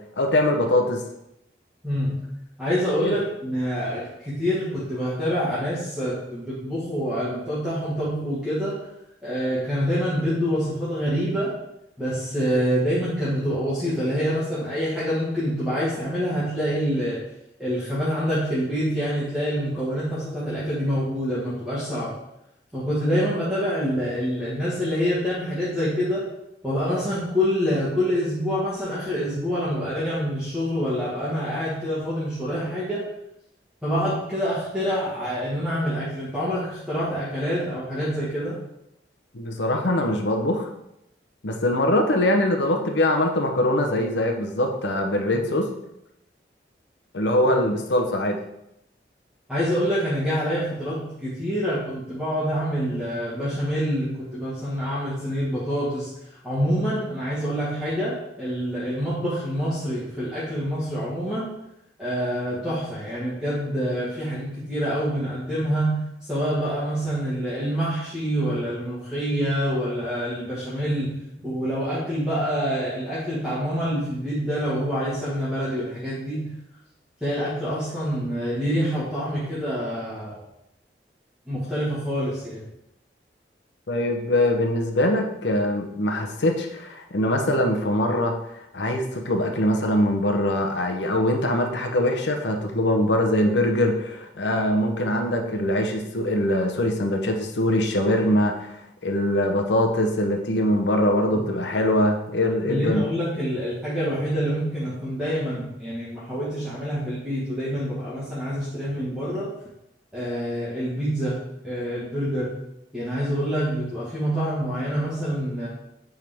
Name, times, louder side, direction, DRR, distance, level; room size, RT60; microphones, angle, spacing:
voice 1, 0.2-1.0 3.0-3.2 39.3-40.7 41.4-45.7 47.1-48.4 83.9-88.3 88.7-103.1, left 1 dB, 90° left, 3 dB, 0.9 m, -22 dB
voice 2, 1.8-2.2 2.6-8.8 9.2-11.5 12.0-17.2 17.6-22.1 22.7-26.2 26.6-33.0 33.8-38.6 45.3-45.4 47.4-47.5 49.5-61.5 62.0-66.0 66.3-76.5 77.2-80.4 81.5-82.6 101.3-101.4 102.6-109.5 110.1-111.4 111.6-112.5 112.9-115.7, equal, 5° right, -11 dB, 1.5 m, -26 dB
7.9 x 3.7 x 3.5 m, 0.83 s
head